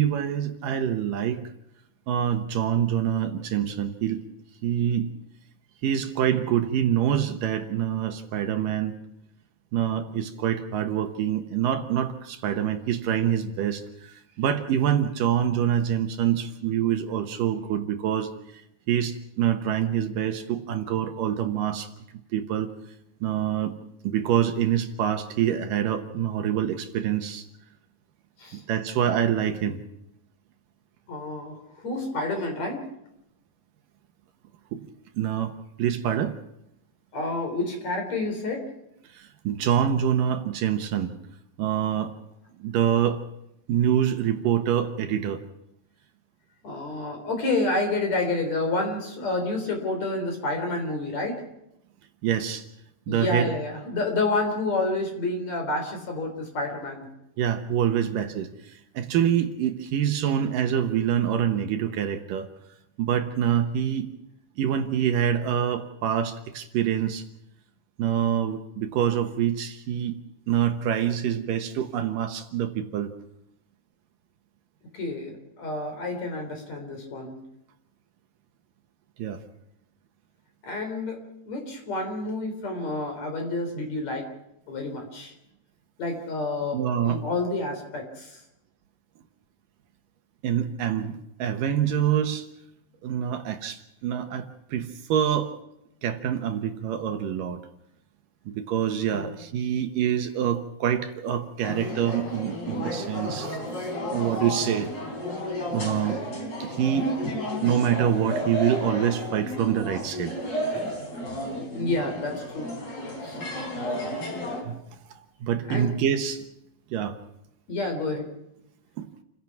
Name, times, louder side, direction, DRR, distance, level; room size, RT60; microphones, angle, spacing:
voice 1, 0.0-1.4 2.1-4.2 4.6-5.1 5.8-8.9 9.7-18.6 18.9-21.9 22.3-22.7 23.2-23.7 24.0-27.5 28.7-29.8 34.7-34.8 35.2-36.3 39.1-41.1 41.6-42.1 42.6-43.2 43.7-45.4 52.2-52.6 53.1-53.5 57.4-62.5 63.0-64.1 64.6-67.2 68.0-70.2 70.5-73.1 79.2-79.4 86.7-87.2 90.4-92.5 93.0-95.5 96.0-97.6 98.5-103.6 104.1-104.9 105.7-106.2 106.6-107.1 107.6-110.4 114.6-114.8 115.4-116.5 116.9-117.2 119.0-119.1, right 9 dB, 70° right, 7 dB, 2.7 m, -26 dB
voice 2, 31.1-32.9 37.1-38.7 46.6-51.4 53.1-57.1 74.9-77.4 80.6-81.2 81.5-84.3 84.7-85.3 86.0-86.8 87.0-88.4 99.1-99.4 110.7-110.9 111.7-112.7 113.2-113.4 115.7-115.9 117.7-118.3, left 2 dB, 50° left, 4 dB, 4.9 m, -29 dB
sound 1, 101.6-114.6, equal, 25° left, 3.9 m, -32 dB
29.0 x 16.0 x 5.9 m, 0.83 s
omnidirectional pair, 4.2 m